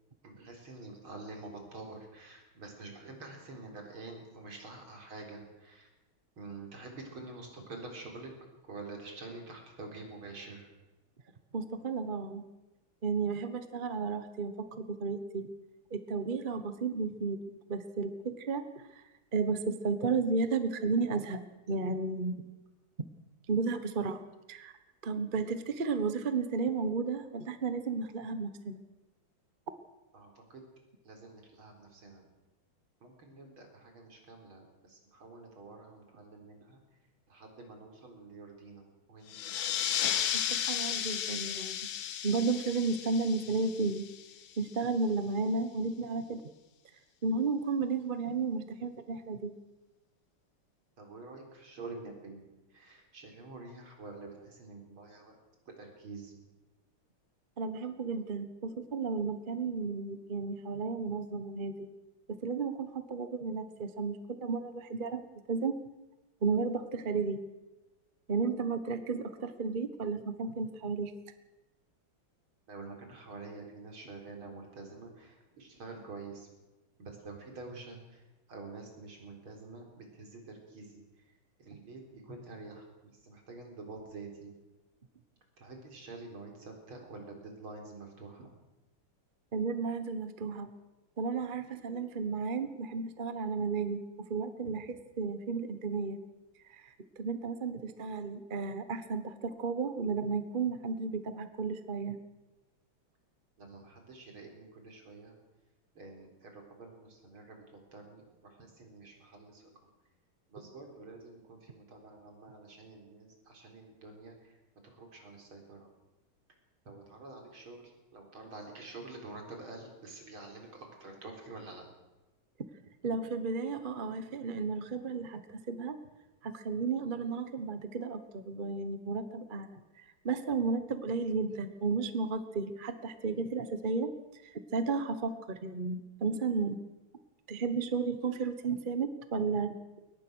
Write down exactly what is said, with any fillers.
باحس إني باتعلم وباتطور، بس مش باحب أحس إني غرقان ومش باحقق حاجة. إمم، تحبي تكوني مستقلة في شغلِك والّا تشتغلي تحت توجيه مباشر؟ مستقلة طبعًا، يعني باحب أشتغل على راحتي وأفكّر بطريقتي، التوجيه لو بسيط بيفيد، بس الفكرة آآ بس السيطرة الزيادة بتخلّيني أزهق، يعني بازهق بسرعة. طب تفتكر الوظيفة المثالية موجودة والّا إحنا لازم نخلقها بنفسنا؟ أعتقد لازم نخلقها بنفسنا. ممكن نبدأ بحاجة مش كاملة بس نحاول نطورها ونتعلم منها لحد ما نوصل للي يرضينا. وإنتي؟ متفقة معاك جدًا يعني، برضه مش لازم نستنى المثالية تيجي، نشتغل من اللي معانا ونبني على كده، المهم نكون بنكبر يعني ومرتاحين في الرحلة دي. طب وإيه رأيك في الشغل الجانبي؟ شايفاه مريح ولا بتحس إنك بتضيع وقت وتركيز؟ أنا باحبه جدًا، خصوصًا لو المكان يعني حواليّا منظم وهادي، بس لازم أكون حاطة جدول لنفسي عشان مش كل مرة الواحد يعرف يلتزم من غير ضغط خارجي، يعني أنت أمّا تركّز أكتر في البيت والّا في مكان فيه ناس حواليك؟ لو المكان حواليا فيه ناس شغالة وملتزمة بشتغل كويس، بس لو في دوشة أو ناس مش ملتزمة بتهز تركيزي. البيت بيكون أريح بس محتاجة انضباط ذاتي. تحبي تشتغلي بمواعيد ثابتة ولا بديدلاينز مفتوحة؟ الdeadlines المفتوحة، طالما عارفة أسلِّم في الميعاد باحب أشتغل على مزاجي وفي الوقت اللي أحس فيه بالإنتاجية. طب أنت مثلًا بتشتغل آآ أحسن تحت رقابة والّا لمّا يكون ما حدش بيتابعك كل شوية؟ لما محدش يراقبني كل شوية، لأن الرقابة المستمرة بتوترني وبحس إني مش محل ثقة. بس برضه لازم يكون في متابعة عامة علشان الناس عشان الدنيا ما تخرجش عن السيطرة. لو اتعرض عليك شغل لو اتعرض عليك الشغل بمرتب أقل بس بيعلمك أكتر، توافقي ولا لأ؟ لو في البداية آه أوافق، لإن الخبرة اللي هاكتسبها هتخلّيني أقدر إن أنا أطلب بعد كده أكتر ويعني بمرتب أعلى، بس لو المرتب قليل جدًا ومش مغطي حتى احتياجاتي الأساسية، ساعتها هافكر يعني. أنت مثلًا تحب الشغل يكون فيه روتين ثابت والّا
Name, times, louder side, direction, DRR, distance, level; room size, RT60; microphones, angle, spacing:
voice 1, 0.2-5.9 6.4-8.3 8.6-10.7 30.1-30.6 31.0-32.2 33.0-36.8 37.3-39.5 51.0-52.4 52.7-55.4 55.8-56.3 72.7-76.5 77.0-81.3 81.6-84.5 85.6-88.5 94.6-94.7 103.6-105.3 105.9-109.7 110.5-114.6 114.8-115.9 116.9-121.9, right 3 dB, 75° right, 2 dB, 4.8 m, -48 dB
voice 2, 11.5-12.4 13.0-15.5 15.9-17.4 17.7-19.0 19.3-22.4 23.5-24.2 24.5-24.7 25.0-28.8 40.3-41.8 42.2-44.1 44.6-46.4 47.2-49.5 57.6-61.9 62.4-65.2 65.5-65.7 66.4-67.4 68.3-71.1 89.5-90.7 91.2-94.8 95.2-96.2 96.7-102.2 123.0-126.0 126.4-134.1 134.4-136.8 137.5-139.7, right 4 dB, 30° right, 10 dB, 1.1 m, -33 dB
sound 1, 39.3-44.5, left 10 dB, 70° left, 1.7 m, -34 dB
22.5 x 19.0 x 6.3 m, 1.1 s
omnidirectional pair, 2.3 m